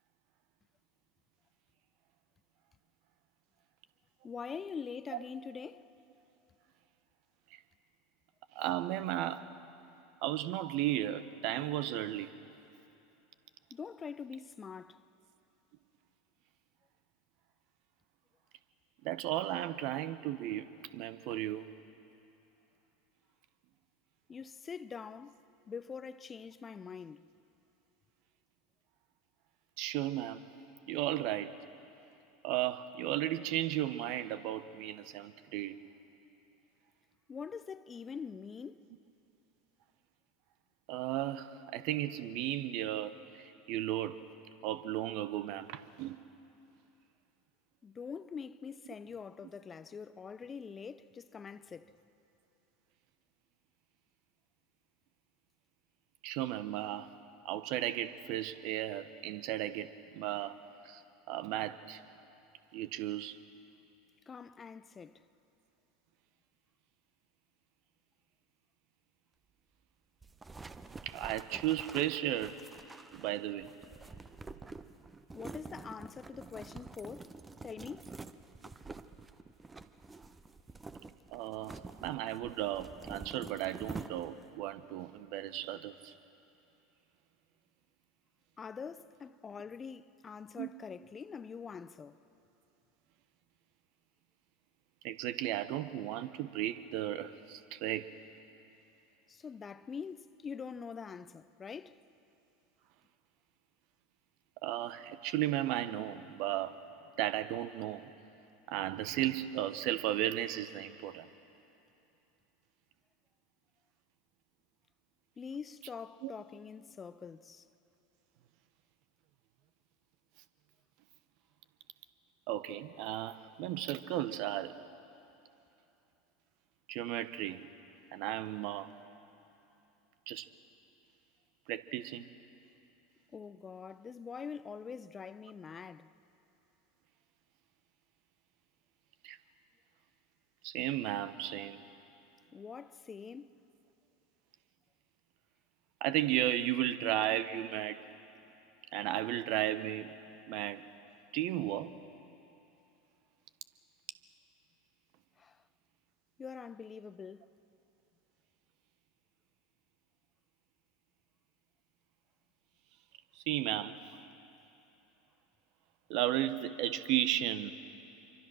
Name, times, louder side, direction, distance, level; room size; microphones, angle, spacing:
voice 1, 4.2-5.9 13.7-15.0 24.3-25.3 25.7-27.2 37.3-38.9 47.8-52.0 64.3-65.2 75.3-77.3 77.6-78.1 88.6-92.2 99.3-102.0 115.4-117.7 133.3-136.1 142.5-143.5 155.4-155.6 156.4-157.5, left 6 dB, 25° left, 0.7 m, -44 dB
voice 2, 8.5-9.5 10.2-12.3 19.0-20.7 20.9-21.7 29.8-30.4 30.9-31.5 32.4-35.8 40.9-44.2 44.6-46.2 56.2-57.1 57.4-60.5 60.8-61.0 61.3-62.0 62.7-63.4 71.0-72.6 73.1-73.7 81.3-86.1 90.6-90.7 95.0-98.1 104.6-106.8 107.2-108.1 108.7-111.3 116.2-116.3 122.5-124.7 126.9-127.7 128.1-128.9 130.3-130.5 131.7-132.2 139.2-139.4 140.6-141.8 146.0-148.0 148.9-150.1 150.5-150.8 151.3-151.9 163.3-164.2 166.1-167.7, right 13 dB, 55° right, 1.0 m, -35 dB
Bag stuff, 70.2-84.5, right 3 dB, 15° right, 1.0 m, -48 dB
26.5 x 24.5 x 6.3 m
figure-of-eight pair, 80°, 0 cm